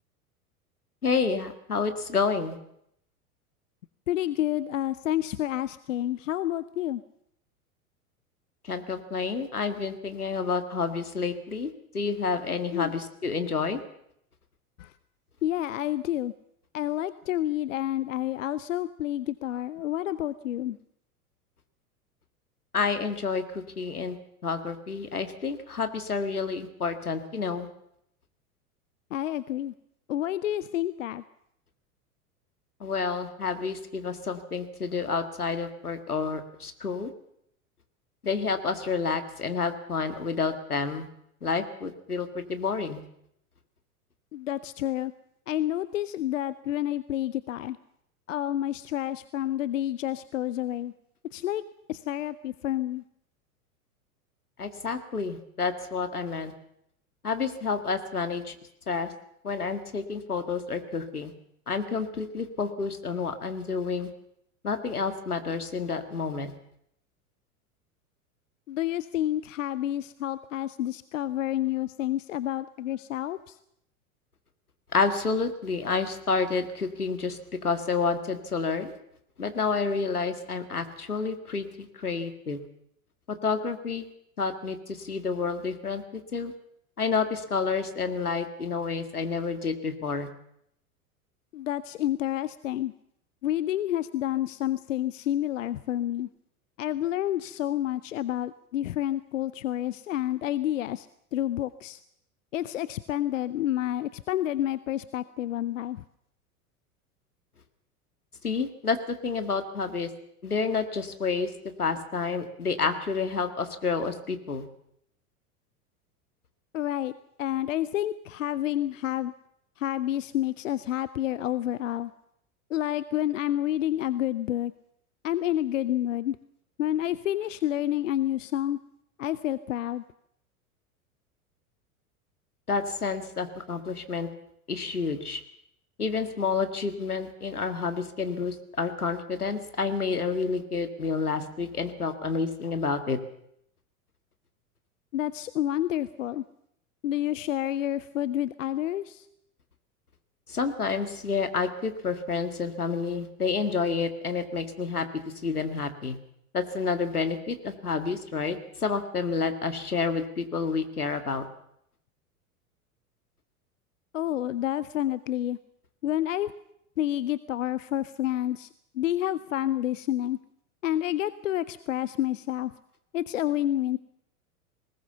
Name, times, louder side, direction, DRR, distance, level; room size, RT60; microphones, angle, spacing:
voice 1, 1.0-2.6 8.6-11.7 11.9-13.8 22.7-24.2 24.4-27.7 32.8-37.1 38.2-41.1 41.4-43.0 54.6-56.5 57.2-58.5 58.9-59.1 59.4-61.3 61.7-64.1 64.6-66.5 74.9-78.9 79.4-82.6 83.3-84.0 84.4-86.0 86.3-86.5 87.0-90.3 108.4-110.1 110.4-111.5 111.8-114.6 132.7-134.3 134.7-135.4 136.0-143.2 150.5-155.1 155.4-156.2 156.5-161.4, left 5 dB, 80° left, 8 dB, 2.0 m, -29 dB
voice 2, 4.1-7.0 12.7-12.9 14.8-14.9 15.4-16.3 16.7-20.8 29.1-29.7 30.1-31.2 44.3-45.1 45.5-47.8 48.3-50.9 51.3-51.6 51.9-53.0 68.7-73.6 91.5-92.9 93.4-96.3 96.8-101.1 101.3-102.0 102.5-106.0 116.7-117.1 117.4-119.3 119.8-122.1 122.7-124.7 125.2-126.4 126.8-128.8 129.2-130.0 145.1-146.4 147.0-149.2 164.1-165.6 166.0-166.5 167.0-168.7 168.9-170.4 170.8-172.7 173.1-174.0, left 13 dB, 60° left, 17 dB, 0.7 m, -29 dB
20.5 x 18.5 x 6.9 m, 0.74 s
figure-of-eight pair, 90°, 44 cm